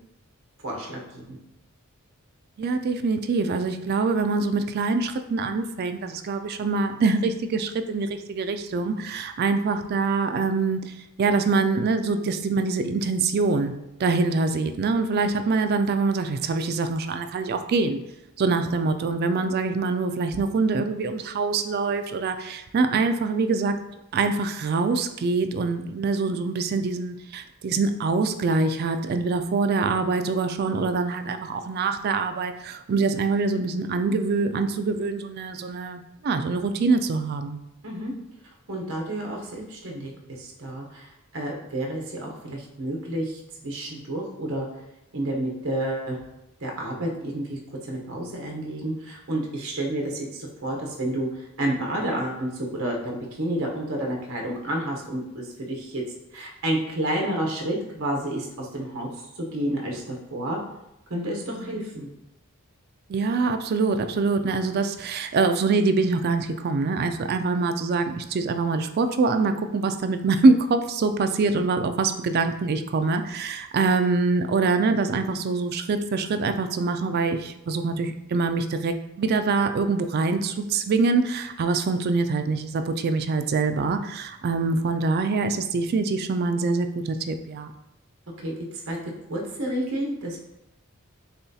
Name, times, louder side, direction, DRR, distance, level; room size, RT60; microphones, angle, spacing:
voice 1, 0.6-1.4 37.8-38.1 38.7-44.7 45.1-46.2 46.6-56.0 56.3-59.1 59.5-60.6 61.1-62.1 88.4-89.0 89.3-90.4, right 1 dB, 65° right, -1 dB, 0.9 m, -30 dB
voice 2, 2.6-18.0 18.4-23.8 24.1-37.6 61.5-61.8 63.1-87.7, right 3 dB, 45° right, 8 dB, 0.3 m, -24 dB
6.8 x 2.3 x 2.7 m, 0.89 s
head